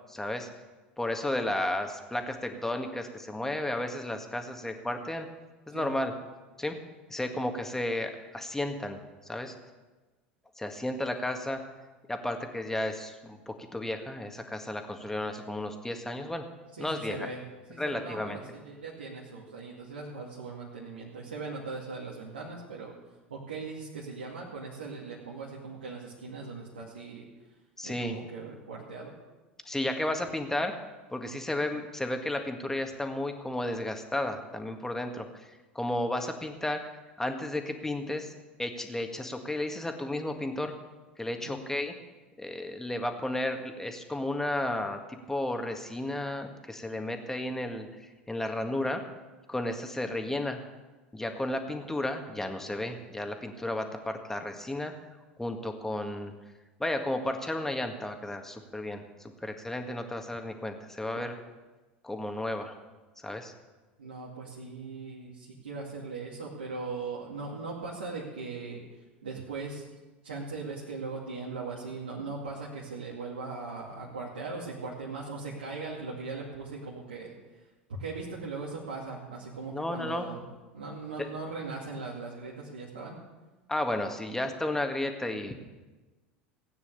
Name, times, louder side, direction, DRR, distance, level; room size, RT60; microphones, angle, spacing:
voice 1, 0.1-0.5 1.0-5.3 5.7-6.1 6.6-6.8 7.1-9.5 10.6-11.6 12.1-16.5 16.8-17.3 17.8-18.4 27.8-28.2 29.7-30.7 31.1-35.5 35.7-36.8 37.2-38.3 38.6-40.7 41.2-41.9 42.4-49.0 49.5-50.6 51.1-54.9 55.4-56.3 56.8-61.3 62.0-62.7 63.2-63.5 79.7-80.3 83.7-85.5, left 1 dB, 5° left, 5 dB, 1.8 m, -33 dB
voice 2, 16.7-17.4 17.7-23.0 23.3-27.2 27.8-29.1 31.3-31.4 41.4-41.5 61.1-61.3 64.0-68.8 69.2-69.9 70.2-77.6 78.0-80.5 80.7-83.2, right 4 dB, 75° right, -5 dB, 2.4 m, -39 dB
17.5 x 9.6 x 6.9 m, 1.2 s
figure-of-eight pair, 75°, 6 cm